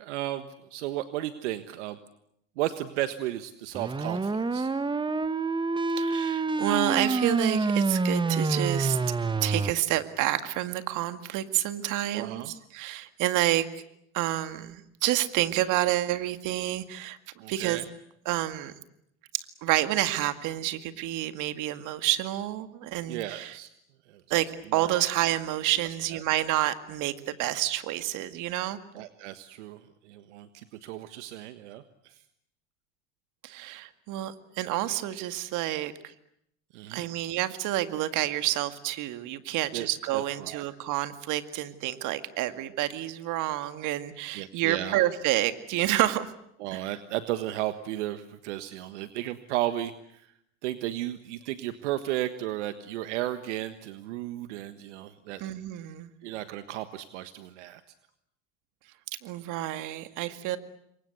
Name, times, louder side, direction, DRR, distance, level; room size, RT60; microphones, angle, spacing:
voice 1, 0.0-2.0 2.6-4.7 12.1-12.5 17.4-17.8 23.1-23.7 24.1-24.2 24.7-24.9 26.1-26.2 28.9-32.2 36.7-37.1 39.7-39.9 40.1-40.6 44.3-45.0 46.6-50.3 50.6-55.4 56.2-57.8, right 14 dB, 75° right, 11 dB, 1.5 m, -34 dB
sound 1, 3.7-9.7, right 3 dB, 15° right, 1.2 m, -27 dB
voice 2, 6.0-9.0 9.4-13.7 14.1-17.2 17.5-17.8 18.3-18.7 19.6-23.6 24.3-28.8 33.4-36.1 36.9-46.3 46.7-46.8 55.4-56.1 59.2-60.6, right 14 dB, 60° right, 10 dB, 2.1 m, -29 dB
28.0 x 23.0 x 8.3 m, 0.75 s
hypercardioid pair, 90°, 35 cm